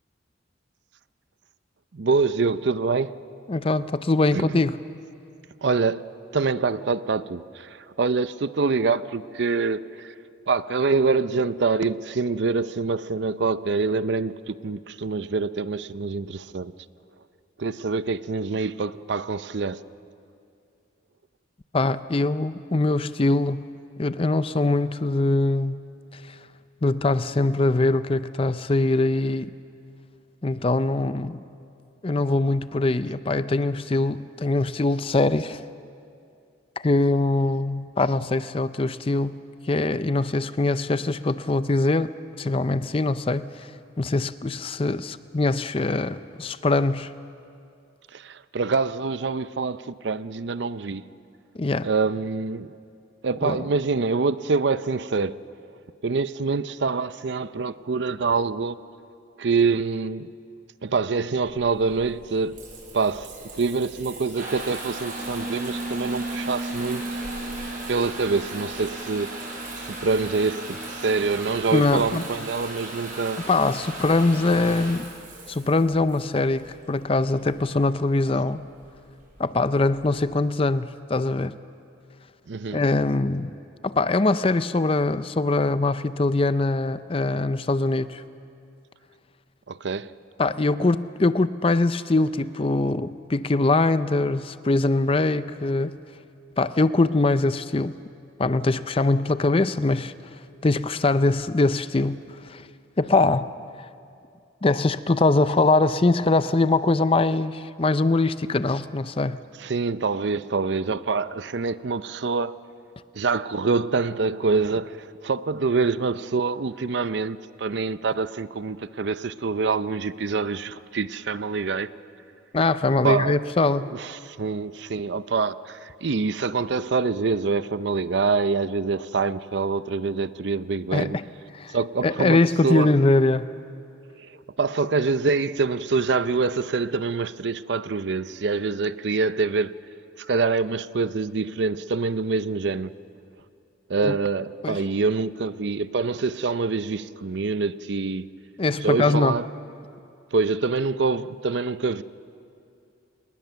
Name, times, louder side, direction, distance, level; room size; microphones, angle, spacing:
voice 1, 1.9-3.1 4.3-4.6 5.6-6.0 6.3-10.1 10.5-16.7 17.6-19.8 48.1-51.0 51.8-52.8 53.2-55.4 56.0-58.8 59.4-60.3 60.8-62.5 62.9-67.0 67.9-69.3 69.8-73.4 82.5-82.8 89.7-90.1 109.6-112.5 113.1-121.9 123.0-123.4 123.9-131.2 131.7-132.9 134.2-139.8 140.2-142.9 143.9-148.3 148.8-149.5 150.3-152.0, right 4 dB, 65° right, 0.5 m, -25 dB
voice 2, 3.5-4.8 21.7-23.7 24.0-25.8 26.1-26.4 26.8-29.5 30.4-31.4 32.0-35.6 36.8-39.4 39.7-42.1 42.4-43.7 44.0-47.1 51.5-51.9 53.4-53.7 71.7-72.2 73.4-75.1 75.5-78.6 79.4-81.5 82.7-83.5 83.8-88.2 90.4-96.0 96.6-98.0 98.4-100.1 100.6-102.6 103.0-103.5 103.8-103.9 104.6-109.4 122.5-123.9 130.9-131.2 131.5-131.8 132.0-133.5 144.0-144.2 144.6-144.8 148.6-149.4, left 2 dB, 30° left, 0.5 m, -22 dB
Water tap faucet / Bathtub (filling or washing) / Trickle dribble, 61.4-80.3, right 2 dB, 45° right, 6.7 m, -36 dB
28.5 x 19.5 x 7.0 m
head